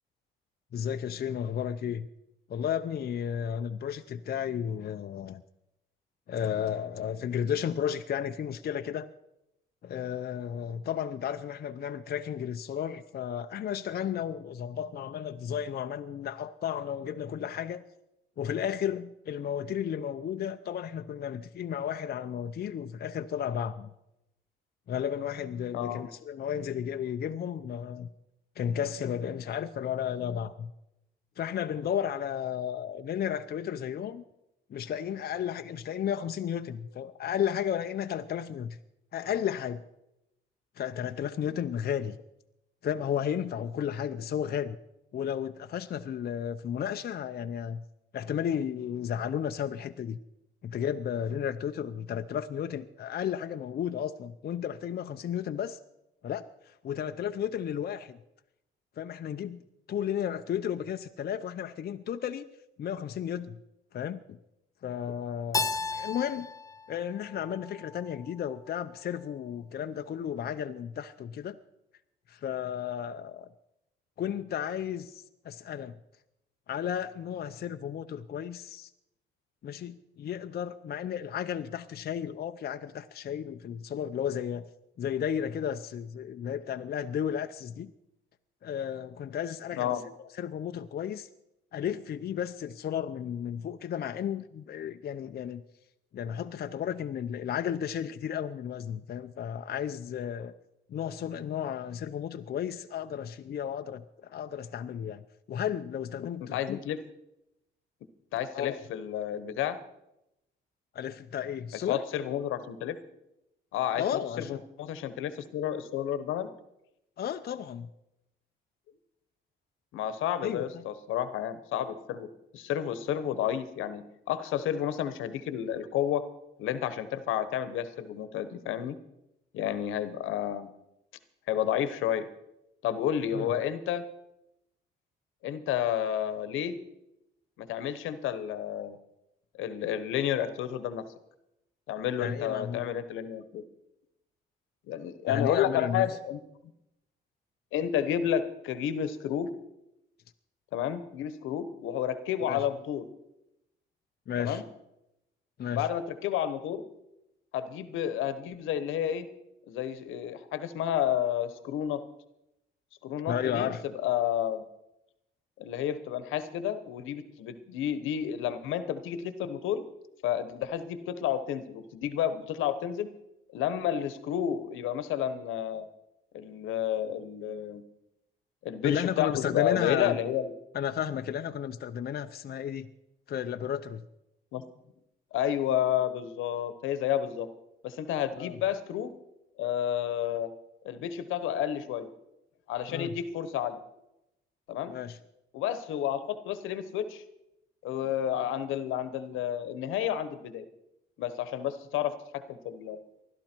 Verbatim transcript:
ازيك يا شيرين، اخبارك ايه؟ والله يا ابني، آه، انا البروجكت بتاعي آه، آه، في الجراديويشن بروجكت يعني في مشكله كده. آه، طبعا انت عارف ان احنا بنعمل تراكنج للسولار، فاحنا اشتغلنا وظبطنا وعملنا الديزاين وعملنا قطعنا وجبنا كل حاجه. وفي الاخر المواتير اللي موجوده، طبعا احنا كنا متفقين مع واحد على المواتير وفي الاخر طلع باعهم. غالبا واحد اللي كان اه، مسؤول ان هو ينزل يجيب يجيبهم آه، كان كسل ولا إيه مش عارف، فالورق ده باعهم. فاحنا بندور على لينير اكتويتر زيهم. مش لاقيين اقل حاجه، مش لاقيين مية وخمسين نيوتن، فاقل حاجه لاقينا تلات آلاف نيوتن. اقل حاجه. ف تلات آلاف نيوتن غالي. فاهم؟ هو هينفع وكل حاجه بس هو غالي. ولو اتقفشنا في ال- في المناقشه يعني احتمال يزعلونا بسبب الحته دي. انت جايب لينير اكتويتر ب تلات آلاف نيوتن، اقل حاجه موجوده اصلا، وانت محتاج مية وخمسين نيوتن بس. فلا. و3000 نيوتن للواحد. فاهم؟ احنا نجيب تو لينير اكتويتر ويبقى كده ستة آلاف، واحنا محتاجين توتالي مية وخمسين نيوتن. فاهم؟ ف المهم ان احنا عملنا فكره تانية جديده وبتاع بسيرفو والكلام ده كله بعجل من تحت وكده. فكنت عايز اسالك على نوع سيرفو موتور كويس. ماشي، يقدر مع ان العجل اللي تحت شايل، اه في عجل تحت شايل في السولار اللي هو زي زي دايره كده، بس زي- اللي هي بتعمل لها الدول اكسس دي. آه كنت عايز اسالك على اه، سيرفو سيرفو موتور كويس. الف بيه بس السولار من من فوق كده، مع ان يعني يعني يعني حط في اعتبارك ان العجل ده شايل كتير قوي من الوزن. فاهم؟ فعايز آه، نوع سول نوع سيرفو موتور كويس اقدر اشيل بيه او اقدر اقدر استعمله يعني. وهل لو استخدمت انت عايز الكود. تلف انت عايز اه. تلف ال- البتاع. الف بتاع ايه؟ عايز تحط السولار. سيرفو موتور عشان تلف. اه، عايز تحط اه سيرفو عشان. موتور عشان تلف السولار السولار بانل. اه طبعا. ما صعب ده يا ايوه. اسطى، الصراحه يعني صعب. السيرفو السيرفو السيرفو ضعيف، يعني اقصى سيرفو مثلا مش هيديك ال- القوه اللي انت عشان ترفع تعمل بيها السيرفو موتور دي، فاهمني؟ يعني هيبقى هيبقى ضعيف شويه. طب قول لي، هو مم. انت انت ليه ما تعملش انت اللينير اكتويتر ده بنفسك؟ تعمل له يعني انت ايه معمول؟ تعمل انت اللينير اكتويتر. يعني يعني يعني ايه اقول لك اعمله على حاجه. لنفسي؟ انت جيب لك جيب سكرو. تمام، جيب سكرو وهو ركبه على ماشي. موتور. ماشي. تمام. بعد ماشي. ما تركبه على الموتور، هتجيب هتجيب زي اللي هي ايه، زي اه، حاجه اسمها سكرو نوت. سكرو نوت ايوه دي عارف. بتبقى اللي هي بتبقى نحاس كده، ودي بت... بت... دي دي لما انت بتيجي تلف الموتور، فالنحاس دي بتطلع وبتنزل وبتديك بقى، بتطلع وبتنزل. لما السكرو يبقى مثلا اه، ال... ال... اللي البيتش احنا كنا بتاعته تبقى قليله، مستخدمينها. اللي هي انا فاهمك، اللي احنا كنا مستخدمينها في اسمها ايه دي؟ في اللابوراتوري. ايوه بالظبط، هي زيها بالظبط. بس انت هتجيب اه. بقى سكرو آه البيتش بتاعته اقل شويه علشان امم. يديك فرصه عاليه. تمام. ماشي. وبس، وهتحط بس ليميت سويتش آه عند ال... عند ال... النهايه وعند البدايه، بس عشان بس تعرف تتحكم في ال...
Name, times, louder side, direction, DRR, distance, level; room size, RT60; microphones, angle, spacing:
voice 1, 0.7-2.1 2.5-5.4 6.3-9.1 9.8-17.8 18.4-23.9 24.9-28.1 28.6-30.7 31.4-34.2 34.7-38.8 39.1-39.8 40.8-42.2 42.8-44.8 45.1-47.8 48.1-50.2 50.6-55.8 56.2-58.2 59.0-59.6 59.9-62.4 62.8-63.6 63.9-64.4 64.8-66.5 66.9-71.6 72.3-73.5 74.2-75.9 76.7-78.9 79.6-84.6 85.0-87.9 88.6-90.0 90.4-91.3 91.7-95.6 96.1-100.5 100.9-106.8 108.5-108.8 110.9-112.0 114.0-114.6 117.2-117.9 120.4-120.8 133.3-133.5 142.2-142.8 145.3-146.1 152.5-152.6 154.3-154.6 155.6-155.9 163.3-163.8 178.8-180.2 180.7-182.9 183.3-184.0 188.4-188.6 192.9-193.1 194.9-195.2, left 9 dB, 55° left, 8 dB, 0.7 m, -33 dB
voice 2, 25.7-26.1 89.7-90.0 106.4-107.0 108.3-109.8 111.7-113.0 113.7-116.5 119.9-122.3 122.5-126.2 126.6-129.0 129.5-130.7 131.5-132.2 132.8-134.0 135.4-136.7 137.6-139.0 139.5-141.0 141.9-143.6 144.9-146.4 147.7-149.5 150.7-153.0 154.4-154.6 155.7-156.8 157.5-159.3 159.7-162.0 163.0-163.8 164.0-164.6 165.6-169.8 170.2-173.1 173.5-175.9 176.3-177.8 178.6-180.5 184.5-184.6 185.3-187.5 187.8-189.1 189.6-190.5 190.8-192.1 192.7-193.8 194.7-194.9 195.5-197.2 197.8-200.6 201.2-203.0, left 10 dB, 90° left, 12 dB, 1.1 m, -31 dB
Keyboard (musical), 65.5-68.3, left 3 dB, 15° left, 0.5 m, -35 dB
20.0 x 12.0 x 4.5 m, 0.87 s
cardioid pair, 90°, 20 cm